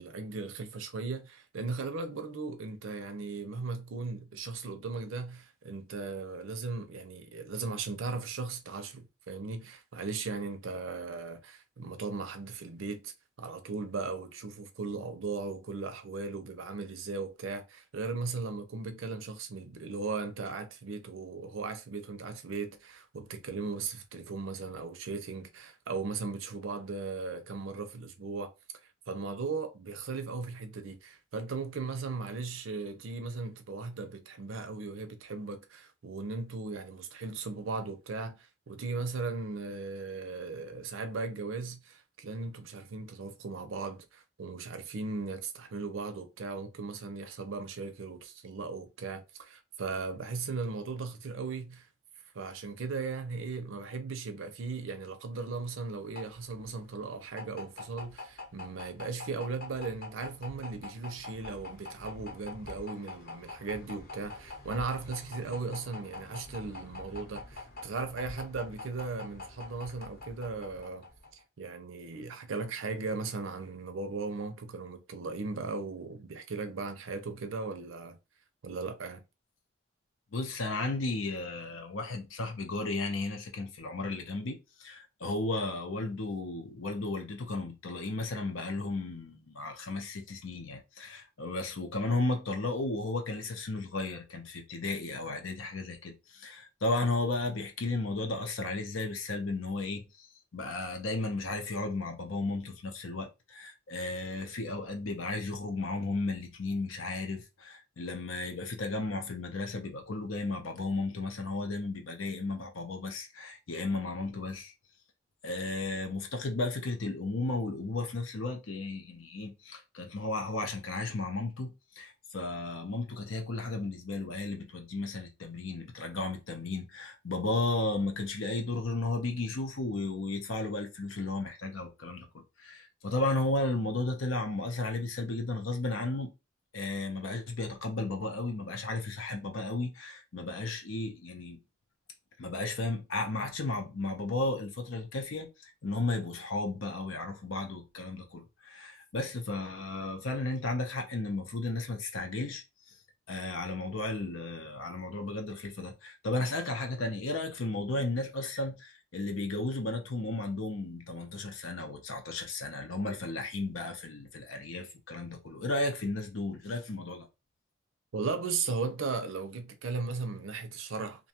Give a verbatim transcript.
أجل الخلفة شوية. لأن خلي بالك برضو أنت يعني مهما تكون الشخص اللي قدامك ده، أنت لازم يعني لازم عشان تعرف الشخص تعاشره، فاهمني؟ معلش يعني أنت لما تقعد مع حد في البيت على طول بقى وتشوفه في كل أوضاعه وكل أحواله بيبقى عامل إزاي وبتاع، غير مثلا لما يكون بيتكلم شخص من الب- اللي هو أنت قاعد في بيت وهو قاعد في بيت وأنت قاعد في بيت، وبتتكلموا بس في التليفون مثلا أو شيتنج، أو مثلا بتشوفوا بعض كم مرة في الأسبوع. فالموضوع بيختلف قوي في الحتة دي. فانت ممكن مثلا معلش تيجي مثلا تبقى واحدة بتحبها قوي وهي بتحبك، وان انتوا يعني مستحيل تسيبوا بعض وبتاع، وتيجي مثلا آه، ساعات بقى الجواز تلاقي ان انتوا مش عارفين تتوافقوا مع بعض، ومش عارفين تستحملوا بعض وبتاع، وممكن مثلا يحصل بقى مشاكل وتتطلقوا وبتاع. فبحس ان الموضوع ده خطير قوي. فعشان كده يعني ايه ما بحبش يبقى فيه، يعني لا قدر الله مثلا لو ايه حصل مثلا طلاق او حاجه او انفصال، ما يبقاش فيه اولاد بقى، لان انت عارف هم اللي بيشيلوا الشيله وبيتعبوا بجد قوي من من الحاجات دي وبتاع. وانا اعرف ناس كتير قوي اصلا يعني عاشت الموضوع ده. انت تعرف اي حد قبل كده من صحابنا مثلا او كده يعني حكى لك حاجه مثلا عن بابا ومامته كانوا متطلقين بقى وبيحكي لك بقى عن حياته كده، ولا ولا لا يعني؟ بص، انا عندي آه، واحد صاحبي جاري يعني هنا ساكن في العمارة اللي جنبي. هو والده والده ووالدته كانوا متطلقين مثلا بقالهم خمس ست سنين يعني. بس وكمان هم اتطلقوا وهو كان لسه في سنه صغير، كان في ابتدائي او اعدادي حاجة زي كده. طبعا هو بقى بيحكي لي الموضوع ده اثر عليه ازاي بالسلب، ان هو ايه بقى دايما مش عارف يقعد مع باباه ومامته في نفس الوقت. آه في اوقات بيبقى عايز يخرج معاهم هما الاتنين مش عارف. لما يبقى في تجمع في المدرسة بيبقى كله جاي مع باباه ومامته، مثلا هو دايما بيبقى جاي يا اما مع باباه بس يا اما مع مامته بس. آه مفتقد بقى فكرة الأمومة والأبوة في نفس الوقت، آه، يعني إيه. كانت ما هو هو عشان كان عايش مع مامته، فمامته كانت هي كل حاجة بالنسبة له، هي اللي بتوديه مثلا التمرين، اللي بترجعه من التمرين. بابا ما كانش ليه أي دور غير إن هو بيجي يشوفه وي- ويدفع له بقى الفلوس اللي هو محتاجها والكلام ده كله. فطبعا هو الموضوع ده طلع مؤثر عليه بالسلب جدا غصب عنه. آه ما بقاش بيتقبل باباه قوي، ما بقاش عارف يصاحب باباه قوي. ما بقاش ايه يعني، ما بقاش فاهم، ع- ما عادش مع مع باباه الفترة الكافية ان هم يبقوا صحاب بقى ويعرفوا بعض والكلام ده كله. بس ففعلا انت عندك حق ان المفروض الناس ما تستعجلش آه، على موضوع ال- آه، على موضوع بجد الخلفة ده. طب انا اسالك على حاجة تانية، ايه رأيك في الموضوع الناس اصلا اللي بيجوزوا بناتهم وهم عندهم تمنتاشر سنة او تسعتاشر سنة، اللي هم الفلاحين بقى في ال- في الارياف والكلام ده كله؟ ايه رأيك في الناس دول؟ ايه رأيك في الموضوع ده؟ والله بص، هو انت لو جيت تتكلم مثلا من ناحية الشرع،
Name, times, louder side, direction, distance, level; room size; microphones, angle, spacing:
voice 1, 0.0-28.5 29.1-51.9 52.3-71.1 71.3-78.2 78.6-79.2 168.1-171.3, right 4 dB, 85° right, 0.5 m, -37 dB
sound 1, 55.4-71.4, left 3 dB, 50° left, 0.7 m, -45 dB
voice 2, 80.3-114.7 115.4-136.3 136.7-141.6 142.4-152.6 153.3-167.3, left 2 dB, 90° left, 0.7 m, -34 dB
2.6 x 2.2 x 2.7 m
head